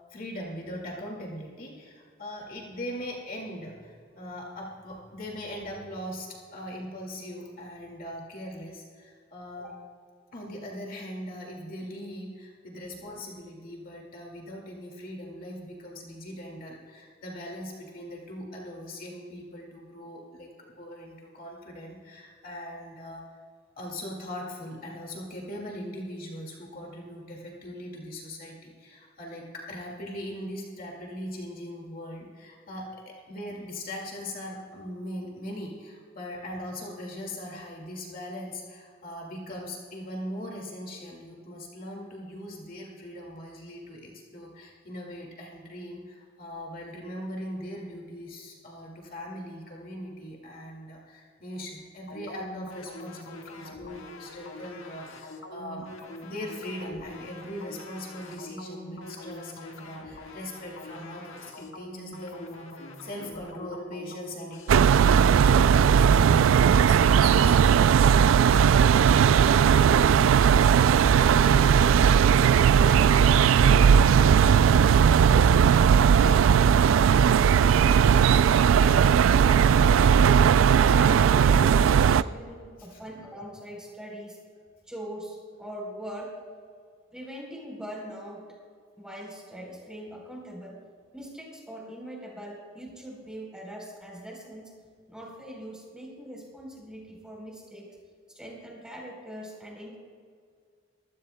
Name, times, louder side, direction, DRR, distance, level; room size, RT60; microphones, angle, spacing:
voice 1, 0.1-9.7 10.3-23.3 23.8-55.9 56.2-68.7 82.9-83.0, left 1 dB, 45° left, -1 dB, 2.0 m, -40 dB
sound 1, 52.1-64.7, left 1 dB, 80° left, 1.6 m, -44 dB
sound 2, 64.7-82.2, right 7 dB, 75° right, 0.3 m, -18 dB
voice 2, 69.4-72.5 72.8-75.3 76.1-80.4 80.9-84.4 84.9-86.3 87.1-88.4 89.0-90.8 91.1-94.7 95.1-97.9 98.3-100.0, equal, 5° right, -2 dB, 3.7 m, -42 dB
23.5 x 16.0 x 2.2 m, 2.1 s
head